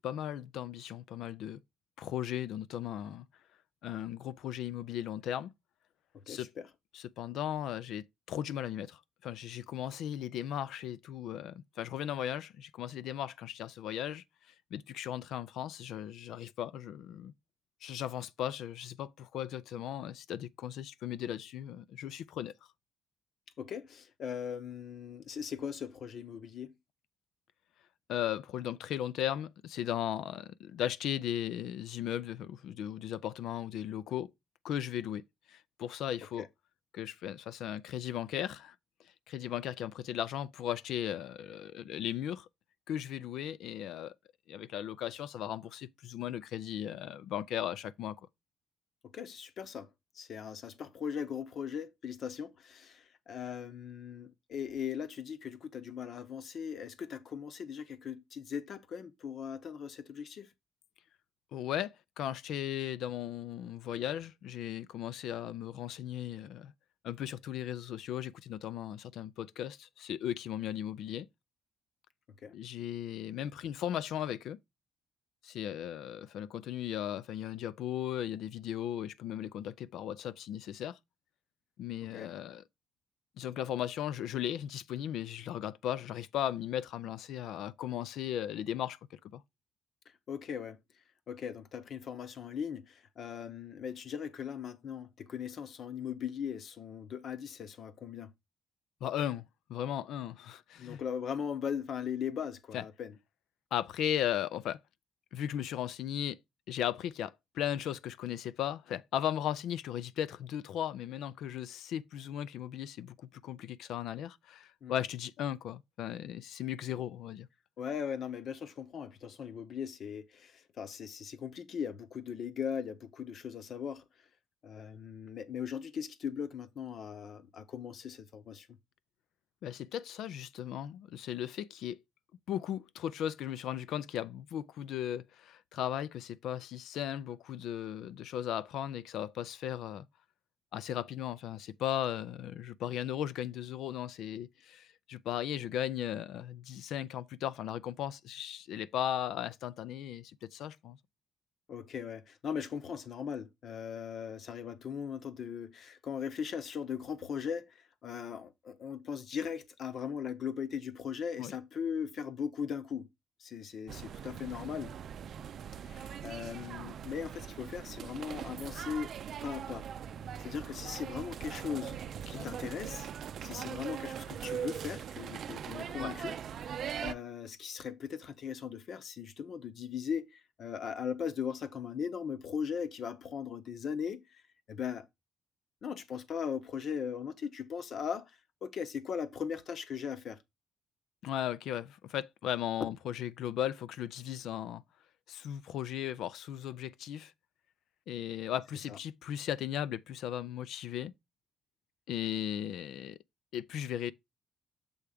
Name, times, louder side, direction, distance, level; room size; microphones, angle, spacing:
voice 1, 0.0-1.6 2.0-3.3 3.8-5.5 6.3-6.5 6.9-14.2 14.7-17.3 17.8-22.5 28.1-34.3 34.6-35.2 35.5-36.5 36.9-38.7 39.3-42.5 42.9-44.1 44.5-48.2 61.5-66.7 67.0-71.3 72.5-74.6 75.4-81.0 81.8-82.6 83.4-89.4 99.0-99.4 99.7-101.0 102.7-102.8 103.7-104.8 105.3-106.4 106.7-117.5 129.6-132.0 132.5-140.1 140.7-151.0 161.4-161.5 172.3-172.5 176.0-176.2 191.2-194.8 195.3-197.3 198.1-201.1 202.1-203.2 203.5-204.1, left 11 dB, 80° left, 0.4 m, -37 dB
voice 2, 6.3-6.7 23.6-26.7 36.4-36.5 49.0-49.9 50.1-60.5 72.4-72.5 82.1-82.3 90.3-90.8 91.3-98.3 100.8-103.2 114.8-114.9 117.8-124.0 124.6-128.7 151.7-163.1 163.4-164.9 165.8-169.1 169.4-169.9 170.4-171.9 172.3-173.1 173.4-176.4 176.6-176.7 177.0-184.4 184.7-185.1 185.8-188.3 188.6-190.4 192.8-192.9 198.9-199.0, left 7 dB, 65° left, 0.9 m, -39 dB
sound 1, 163.9-177.1, right 8 dB, 65° right, 0.5 m, -41 dB
7.1 x 3.4 x 4.9 m
cardioid pair, 90°, 0 cm